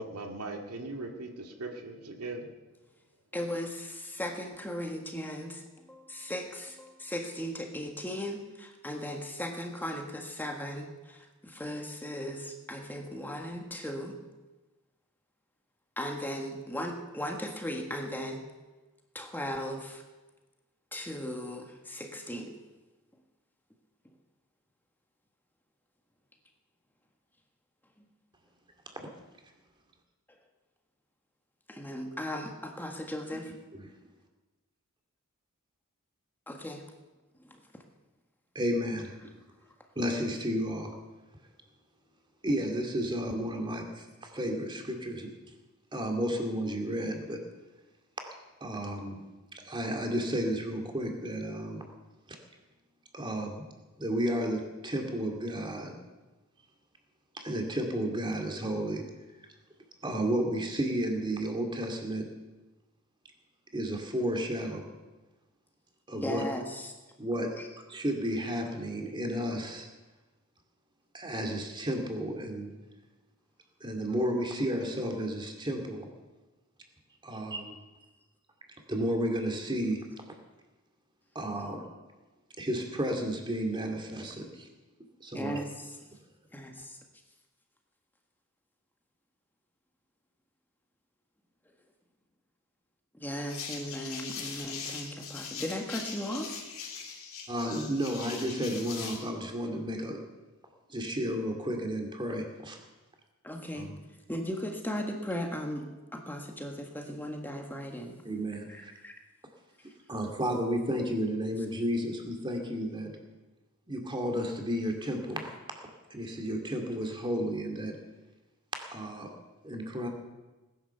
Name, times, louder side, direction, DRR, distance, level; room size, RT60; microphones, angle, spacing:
voice 1, 0.0-2.5, right 2 dB, 90° right, 3 dB, 2.2 m, -39 dB
voice 2, 3.3-14.2 16.0-18.4 19.1-20.0 20.9-22.6 28.0-28.1 30.3-30.4 31.7-33.5 36.5-36.8 37.4-37.6 66.2-66.9 67.6-67.7 81.6-81.7 85.3-86.0 86.5-87.0 91.6-91.7 93.1-96.6 103.4-103.9 104.3-108.2 108.7-109.1, equal, 10° left, 2 dB, 1.7 m, -37 dB
voice 3, 38.5-39.1 40.0-41.0 42.4-45.3 45.9-47.4 48.6-49.2 49.6-51.9 53.1-53.6 54.0-55.9 57.3-59.1 60.0-62.3 63.7-64.8 66.1-66.4 67.2-67.6 67.9-69.9 71.1-72.7 73.8-76.1 77.2-77.7 78.9-80.0 81.3-81.8 82.6-84.7 85.2-85.5 97.5-100.2 100.9-102.8 103.8-103.9 108.2-108.9 110.1-113.1 113.9-115.5 116.1-118.0 118.9-119.3 119.6-120.1, equal, 20° right, 3 dB, 2.5 m, -32 dB
sound 1, 93.4-99.3, left 6 dB, 65° left, 3.4 m, -41 dB
19.0 x 11.0 x 7.0 m, 1.2 s
head